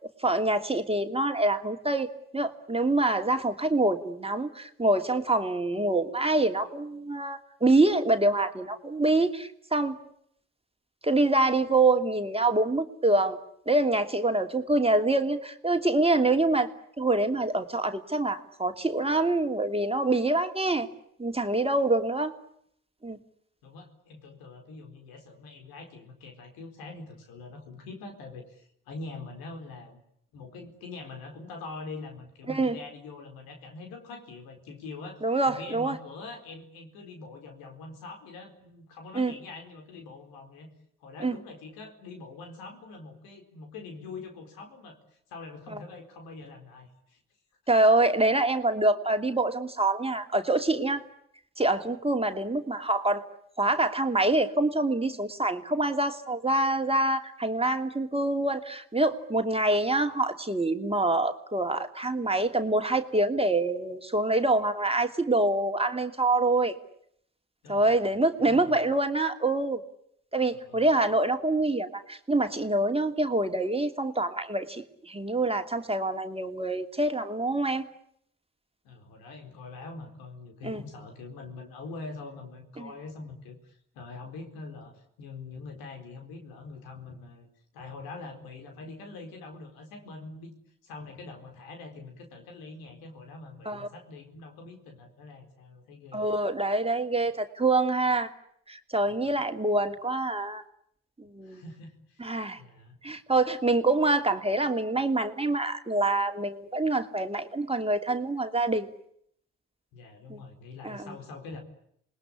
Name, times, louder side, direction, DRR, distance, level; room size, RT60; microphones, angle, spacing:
voice 1, 0.0-9.9 11.0-13.4 13.7-16.7 17.0-20.9 21.2-22.3 23.0-23.2 32.5-32.8 35.2-36.0 39.1-39.3 41.2-41.4 47.7-51.0 51.6-53.2 53.6-66.8 67.7-69.8 70.3-77.8 80.6-80.8 82.8-82.9 93.6-93.9 96.1-98.3 98.7-100.6 101.2-101.6 102.2-102.6 103.0-108.9 110.3-110.4 110.8-111.1, right 2 dB, 15° right, 6 dB, 2.8 m, -26 dB
voice 2, 23.6-30.0 30.3-40.7 41.0-47.2 67.6-68.8 70.5-71.0 78.8-87.5 87.7-90.5 90.8-96.3 99.1-99.4 101.4-102.3 102.6-103.0 109.9-111.6, left 3 dB, 75° left, 5 dB, 4.4 m, -44 dB
28.0 x 20.5 x 9.9 m, 0.71 s
hypercardioid pair, 40°, 35 cm